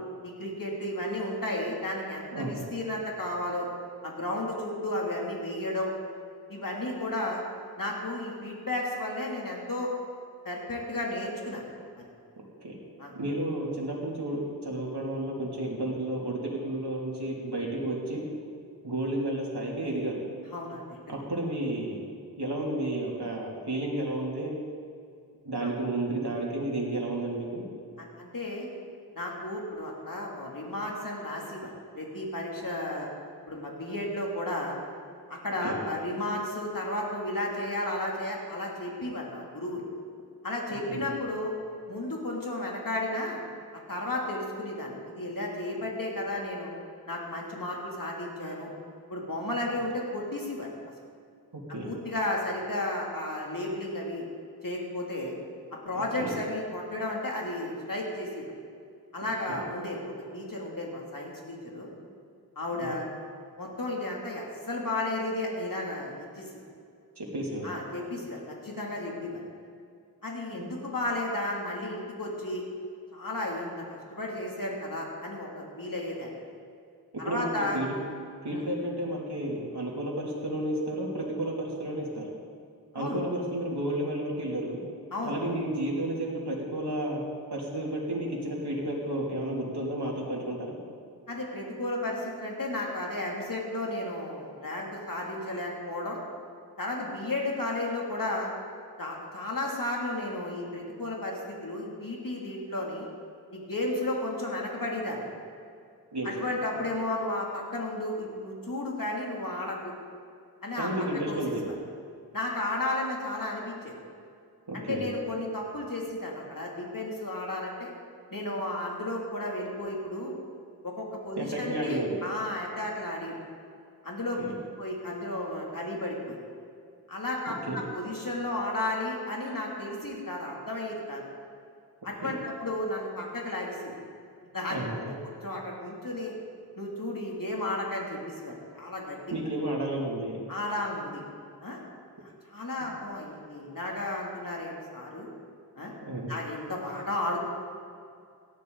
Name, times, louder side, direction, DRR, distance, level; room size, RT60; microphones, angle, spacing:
voice 1, 0.2-3.7 4.0-5.9 6.5-7.4 7.8-9.9 10.4-11.6 13.0-13.1 20.5-21.0 25.6-25.7 28.0-28.7 29.1-33.1 33.5-34.8 35.3-39.8 40.4-41.5 41.9-43.4 43.9-46.7 47.1-48.7 49.1-50.7 51.8-54.2 54.6-55.3 55.8-58.4 59.1-60.0 60.3-61.9 62.6-63.1 63.6-66.5 67.6-69.4 70.2-72.6 73.1-76.3 77.2-77.8 78.5-78.7 82.9-83.2 85.1-85.4 91.3-96.2 96.8-98.5 99.0-103.0 103.5-105.3 106.2-109.9 110.6-111.4 111.7-111.8 112.3-113.9 114.7-117.9 118.3-120.3 120.8-123.3 124.0-124.5 124.8-126.4 127.1-131.2 132.0-134.0 134.5-134.8 135.0-136.3 136.8-139.2 140.5-141.2 141.6-141.8 142.2-145.3 145.8-145.9 146.3-147.4, left 1 dB, 55° left, -2 dB, 2.9 m, -33 dB
voice 2, 2.3-2.6 12.6-12.8 13.1-18.2 18.8-20.2 21.1-22.0 22.4-24.5 25.4-27.6 35.6-35.8 40.9-41.0 51.5-51.9 56.2-56.3 59.5-59.6 62.8-63.0 67.2-67.7 70.6-70.7 77.2-77.9 78.4-82.3 82.9-84.8 85.2-87.2 87.5-90.8 106.1-106.5 110.8-111.6 114.7-115.0 121.4-122.2 124.4-124.5 127.7-127.8 132.2-132.3 134.7-134.9 139.3-140.4 146.1-146.3, right 1 dB, 80° right, -3 dB, 2.9 m, -32 dB
18.0 x 13.0 x 4.1 m, 2.3 s
wide cardioid pair, 60°, 40 cm